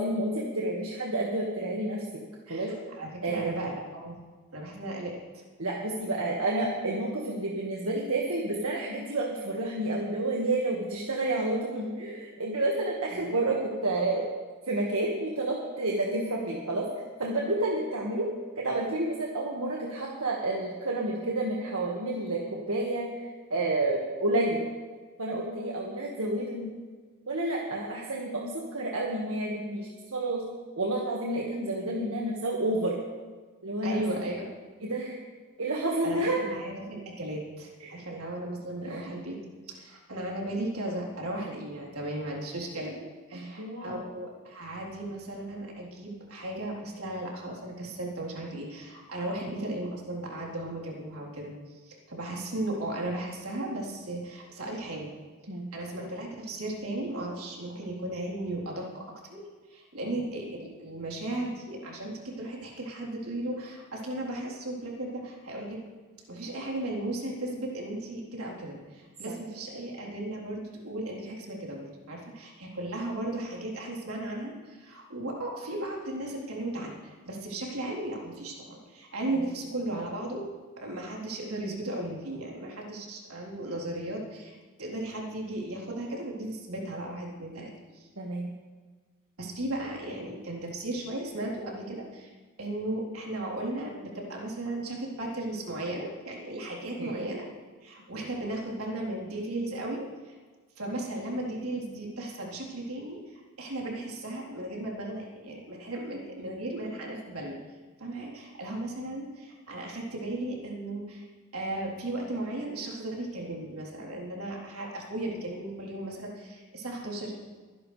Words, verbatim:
الموضوع أنتِ بتراقبي مش حد قد ما بتراقبي نفسِك. خلاص؟ على فكرة أنا بقى آآ آه، أنا باحس إن أنا قلقت. لأ بُصّي بقى، أنا الموقف اللي بالنسبة لي تافه، بس أنا الحاجات دي بقى بتفرّحني أوي، اللي هو ياه لو بتشتغلي على طول! إن مثلًا آخر مرّة كنت في مكان وطلبت لاتيه فرابيه خلاص، فالبنوتة اللي بتعمله كانت عملته لي مثلًا أول مرّة كانت حاطة الكراميل كده من حوالين الكوباية آآ قليل، فأنا قُلت إيه أقول لها تزوّده والّا لأ، أحسن يبقى مسكّر أوي ما يعجبنيش، بس خلاص والله العظيم لقيتها مزوّداه منها نفسها وأوفر اللي هو أنا أيوه، مثلًا أيوه. إيه ده! إيه اللي حصل أنا ده! باعمل معايا ده في الأكلات، عارفة اللي هو أنا مثلًا أروح البيت، أنا على بالي كذا، أروّح ألاقيها تمام ما عنديش مشكلة، الله! أو أعدّي مثلًا أجيب حاجة بس لا، لا، لأ، خلاص أنا كسّلت ومش عارفة إيه، أروّح البيت ألاقيهم أصلًا لأ، عدّوا هُم جابوها وكده، فباحس إنه آه، أنا باحسّها بس بس هاقول لِك حاجة، إمم. أنا سمعت لها تفسير تاني ما أعرفش ممكن يكون علمي وأدق أكتر، لإن آآ ال المشاعر دي عشان تيجي تروحي تحكي لحد تقولي له أصل أنا باحس وبلا، بلا، بلا، هيقول لِك ما فيش أي حاجة ملموسة تثبت إن أنتِ كده أو كده، بلس صح. ما فيش أي أدلة برضه تقول إن في حاجة اسمها كده برضه، عارفة؟ هي كلّها برضه حاجات إحنا سمعنا عنها، وآه في بعض الناس اتكلّمت عنها، بس بشكل علمي لأ ما فيش طبعًا، علم إمم. النفس كلّه على بعضه ما حدّش يقدر يثبته أو ينفيه، يعني ما حدّش عنده نظريات تقدري حد ييجي ياخدها كده وتيجي تثبتها بقى واحد، اتنين، تلاتة. تمام. بس في بقى يعني كان تفسير شوية سمعته قبل كده، إنه إحنا عقولنا بتبقى مثلًا شافت patterns معيّنة، يعني لحاجات أوكي. معيّنة، وإحنا بناخد بالنا من details أوي، فمثلًا لمّا الdetails دي تحصل بشكل تاني، إحنا بنحسّها من غير ما دماغنا يعني من حر من من غير ما نلحق ناخد بالنا، فاهمة حاجة؟ اللي هو مثلًا أنا أخدت بالي إنه آآ في وقت معيّن الشخص ده بيكلمني مثلًا، إن أنا ح أخويا بيكلمني كل يوم مثلًا الساعة حداشر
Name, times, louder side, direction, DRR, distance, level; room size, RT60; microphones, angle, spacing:
voice 1, 0.0-2.0 2.5-2.7 3.2-3.6 5.6-14.2 14.7-16.9 17.2-18.3 18.6-24.6 25.2-26.7 27.3-30.5 30.8-33.0 33.6-34.0 34.8-35.2 35.6-36.4 37.8-38.0 38.8-39.1 43.3-44.0 55.5-55.7 60.1-60.2 69.3-69.4 88.2-88.5 97.0-97.2 98.1-98.2, right 2 dB, 75° right, -2 dB, 1.8 m, -30 dB
voice 2, 2.5-4.2 4.5-5.4 13.1-13.2 33.8-34.5 36.0-39.4 39.7-55.1 55.7-59.0 59.3-65.8 66.3-80.5 80.8-88.1 89.4-92.3 92.6-97.5 97.8-100.4 100.8-107.6 108.0-111.3 111.5-117.3, right 1 dB, 90° right, -3 dB, 3.8 m, -36 dB
24.0 x 11.0 x 3.4 m, 1.4 s
head